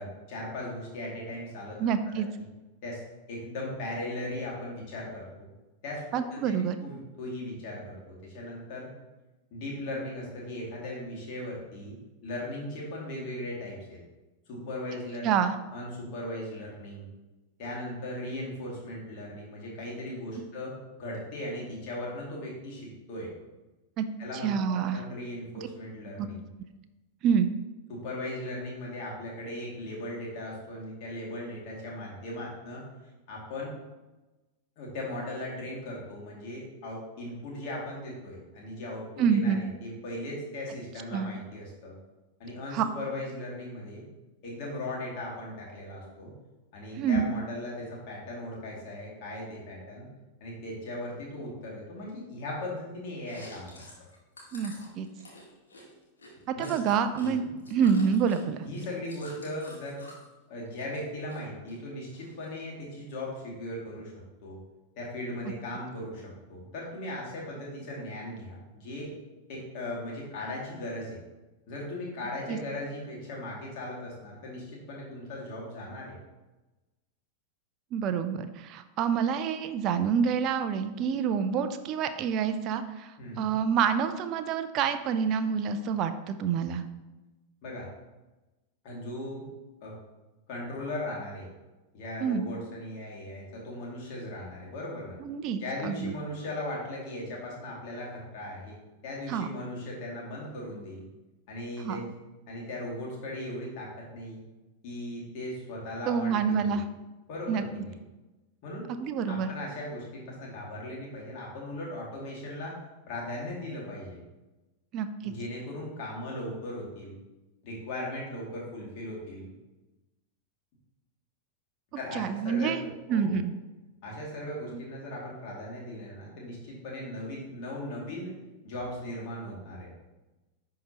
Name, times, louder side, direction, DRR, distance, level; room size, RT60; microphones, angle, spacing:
voice 1, 0.0-1.8 2.1-2.5 2.8-3.0 3.3-5.5 5.8-6.0 6.3-6.4 6.8-8.9 9.5-12.0 12.2-14.0 14.5-15.3 15.7-17.1 17.6-20.7 21.0-23.3 24.2-26.4 27.9-32.8 33.3-33.7 34.8-41.9 42.4-44.0 44.4-46.3 46.7-50.1 50.4-53.7 56.5-56.7 57.2-57.5 58.6-60.0 60.5-64.1 64.4-64.6 65.0-69.1 69.5-71.2 71.7-76.2 83.2-83.5 87.6-87.9 88.8-89.5 89.8-90.0 90.5-91.5 91.9-95.1 95.6-98.8 99.0-101.0 101.5-102.1 102.5-104.4 104.8-106.8 107.3-107.9 108.6-108.9 109.3-112.8 113.1-114.2 115.2-117.2 117.6-119.5 122.0-123.3 124.0-128.3 128.6-129.9, left 1 dB, 45° left, -3 dB, 2.3 m, -38 dB
voice 2, 1.8-2.3 6.1-6.8 15.2-15.5 24.0-24.1 24.4-25.0 26.2-26.3 27.2-27.5 39.2-39.7 41.1-41.3 42.7-42.8 46.9-47.2 54.5-55.1 56.5-58.6 72.5-72.6 77.9-86.8 92.2-92.5 95.2-96.1 99.3-99.5 101.8-102.0 106.0-106.8 107.5-107.6 108.9-109.5 114.9-115.3 122.1-122.8 123.1-123.5 124.7-124.8, right 7 dB, 35° right, 9 dB, 0.4 m, -27 dB
Chewing mastication, 53.2-57.3 57.6-60.3 60.7-61.4 61.7-62.6, left 1 dB, 70° left, 1.8 m, -49 dB
10.5 x 3.8 x 2.9 m, 1.1 s
figure-of-eight pair, 90°, 0 cm